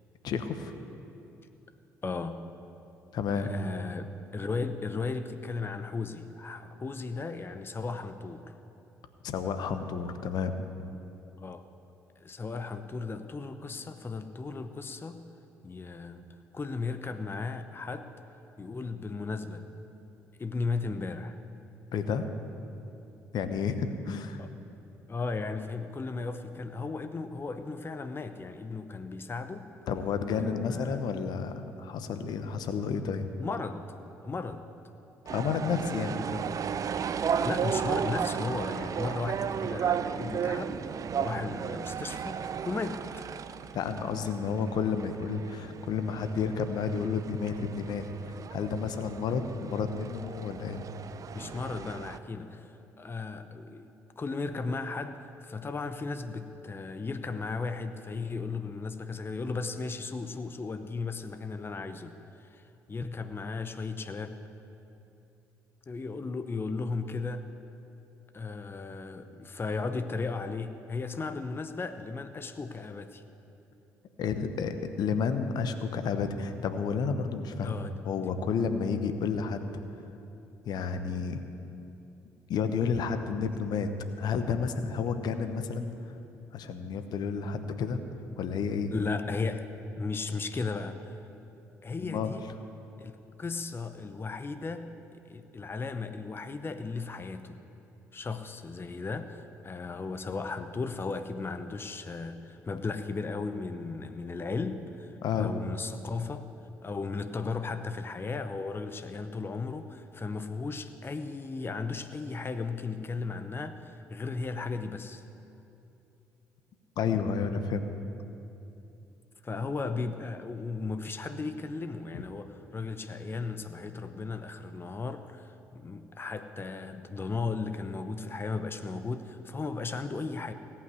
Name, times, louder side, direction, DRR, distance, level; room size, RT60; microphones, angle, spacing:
voice 1, 0.2-0.7 3.1-3.5 9.2-10.5 21.9-22.3 23.3-24.4 29.9-33.3 35.3-36.2 43.7-50.8 74.2-79.7 80.6-81.4 82.5-83.9 84.2-85.9 86.5-88.0 88.4-88.9 92.0-92.4 105.2-105.5 117.0-117.9 122.1-122.2, left 6 dB, 65° left, 9 dB, 0.9 m, -31 dB
voice 2, 2.0-2.4 3.3-8.5 11.4-11.6 12.2-15.2 15.6-16.3 16.5-18.1 18.6-19.7 20.4-21.4 24.4-24.5 25.1-29.7 30.4-31.0 33.4-34.6 36.2-36.4 37.4-43.2 51.3-53.9 54.2-64.4 65.9-67.5 68.3-73.2 77.6-78.3 88.9-89.7 90.0-91.3 91.8-92.4 93.0-97.6 98.1-106.5 106.8-115.2 119.4-130.5, left 4 dB, 30° left, 9 dB, 0.8 m, -36 dB
sound 1, 35.3-52.2, right 7 dB, 45° right, 0.5 m, -34 dB
17.0 x 5.8 x 9.7 m, 2.8 s
hypercardioid pair, 50°, 8 cm